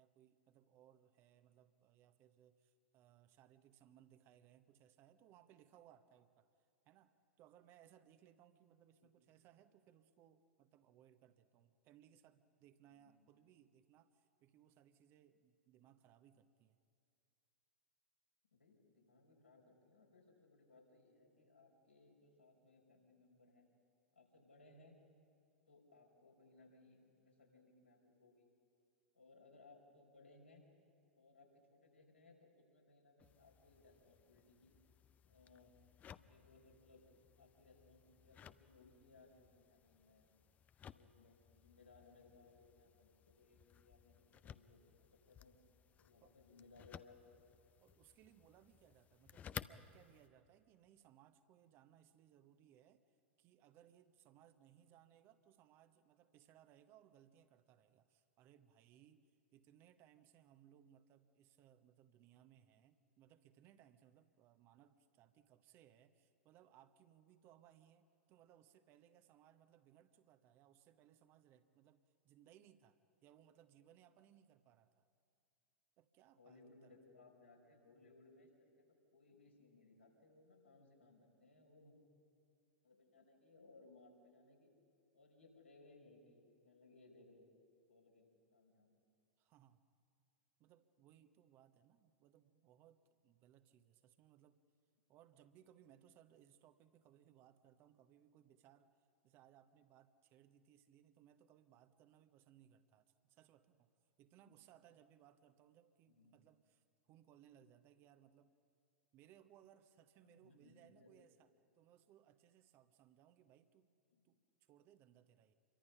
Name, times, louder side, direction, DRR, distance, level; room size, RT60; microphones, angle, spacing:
voice 1, 0.0-16.8 46.2-46.3 47.8-75.1 76.0-76.9 89.4-89.8 90.6-94.6 95.1-99.0 99.2-103.9 104.2-108.6 109.1-113.9 114.2-115.6, right 10 dB, 35° right, 10 dB, 1.1 m, -67 dB
voice 2, 9.0-9.4 12.9-13.1 18.5-23.7 24.1-25.0 25.7-28.4 29.1-30.7 31.2-34.7 35.2-35.7 36.2-37.0 37.4-40.3 40.9-45.6 46.0-47.4 76.3-78.8 79.1-82.0 82.8-84.7 85.1-87.4 87.9-88.3 88.5-88.9 106.1-106.3 110.2-111.3 114.1-114.2, left 3 dB, 80° left, -1 dB, 5.1 m, -65 dB
sound 1, 33.2-50.3, left 9 dB, 25° left, 0.6 m, -58 dB
28.0 x 23.5 x 5.8 m, 2.4 s
figure-of-eight pair, 95°, 6 cm